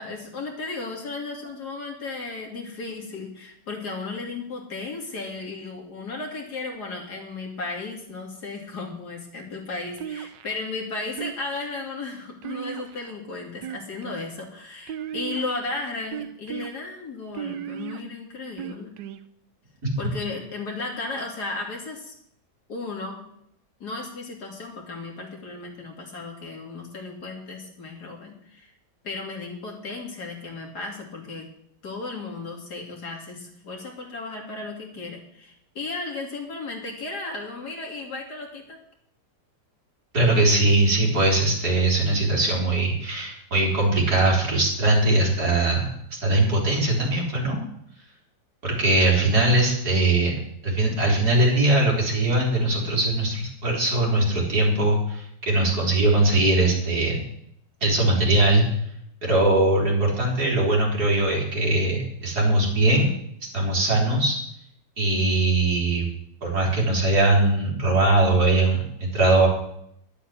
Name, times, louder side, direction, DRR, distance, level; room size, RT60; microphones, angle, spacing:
voice 1, 0.0-19.0 20.0-22.1 22.7-23.2 23.8-28.7 29.0-31.5 31.8-38.8, left 3 dB, 65° left, 0 dB, 3.4 m, -35 dB
sound 1, 10.0-10.6 11.2-11.7 12.4-13.1 13.6-14.2 14.9-15.6 16.1-16.7 17.3-18.0 18.6-19.2, right 9 dB, 90° right, 1.4 m, -35 dB
voice 2, 40.1-47.6 48.6-50.3 50.6-57.2 57.8-58.7 59.2-63.1 63.5-64.4 65.0-66.0 66.4-69.5, right 2 dB, 65° right, -2 dB, 4.6 m, -21 dB
11.0 x 8.2 x 9.6 m, 0.72 s
omnidirectional pair, 1.8 m